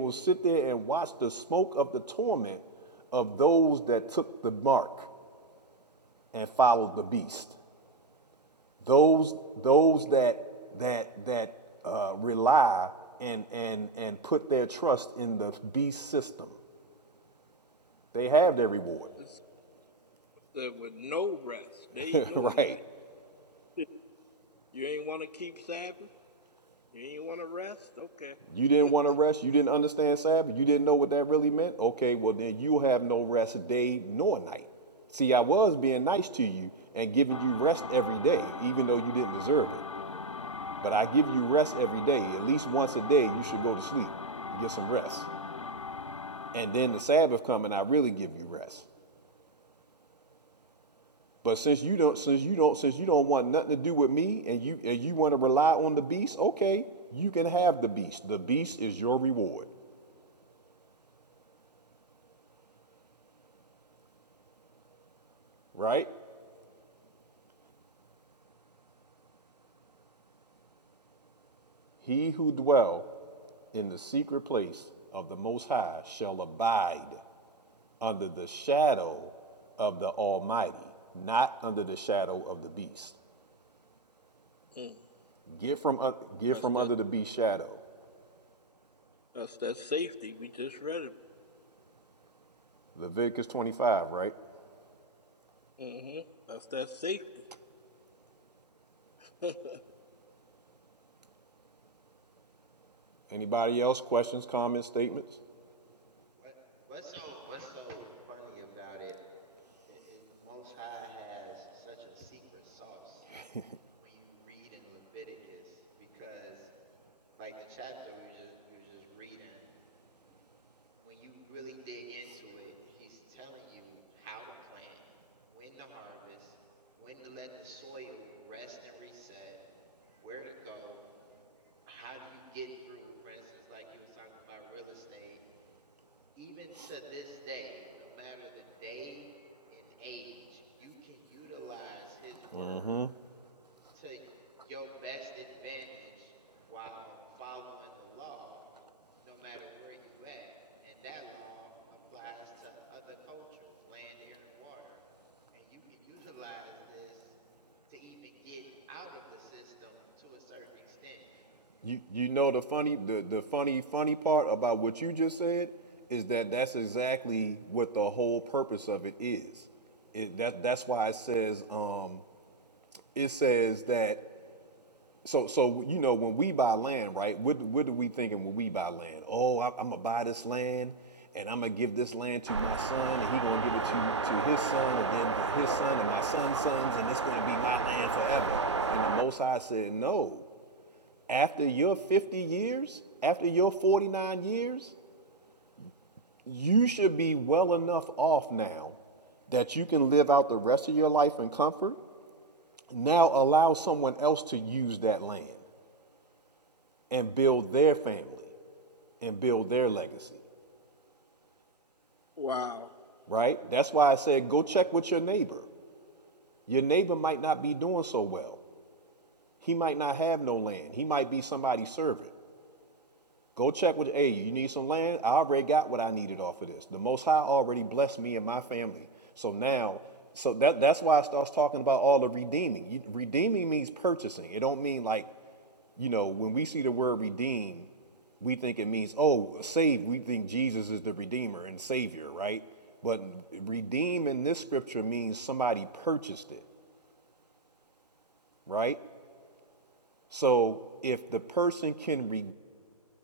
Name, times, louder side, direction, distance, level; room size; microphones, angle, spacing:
voice 1, 0.0-2.6 3.1-5.1 6.3-7.5 8.9-10.4 10.7-11.5 11.8-12.9 13.2-16.5 18.1-19.1 22.0-22.8 28.5-34.6 35.1-39.8 40.8-44.1 44.5-45.3 46.5-48.8 51.4-59.7 65.7-66.1 72.0-73.0 73.7-74.8 75.1-77.2 78.0-79.3 79.8-80.8 81.1-83.1 85.5-87.8 93.0-94.4 103.3-105.2 113.3-113.7 142.5-143.1 161.8-165.8 166.1-169.5 170.1-172.2 173.2-174.2 175.2-181.0 181.3-190.5 191.3-194.9 195.8-195.9 196.5-198.9 199.5-202.0 202.9-205.6 207.1-208.4 209.2-210.3 213.3-215.6 216.7-218.6 219.6-222.3 223.6-229.1 229.4-230.0 230.3-235.3 236.0-237.9 238.4-242.6 243.0-246.6 248.7-249.0 250.3-252.5, right 4 dB, 85° right, 0.6 m, -28 dB
voice 2, 20.5-22.7 23.8-23.9 24.7-26.1 26.9-28.4 28.8-28.9 84.7-85.0 86.5-86.9 89.3-91.1 95.8-97.2 99.2-99.8 212.4-212.9, left 3 dB, 80° left, 0.8 m, -37 dB
sound 1, 37.3-47.1, left 4 dB, 50° left, 0.8 m, -39 dB
voice 3, 106.9-109.2 109.9-113.3 114.0-116.7 117.4-119.6 121.0-125.0 125.5-126.6 127.0-129.6 130.1-131.4 131.6-135.4 136.4-143.0 143.9-144.2 144.6-148.6 149.2-150.6 150.8-155.0 155.5-157.3 157.9-161.2, right 3 dB, 5° right, 0.5 m, -49 dB
sound 2, 182.5-189.2, right 4 dB, 45° right, 0.6 m, -31 dB
20.0 x 17.5 x 9.3 m
figure-of-eight pair, 155°, 21 cm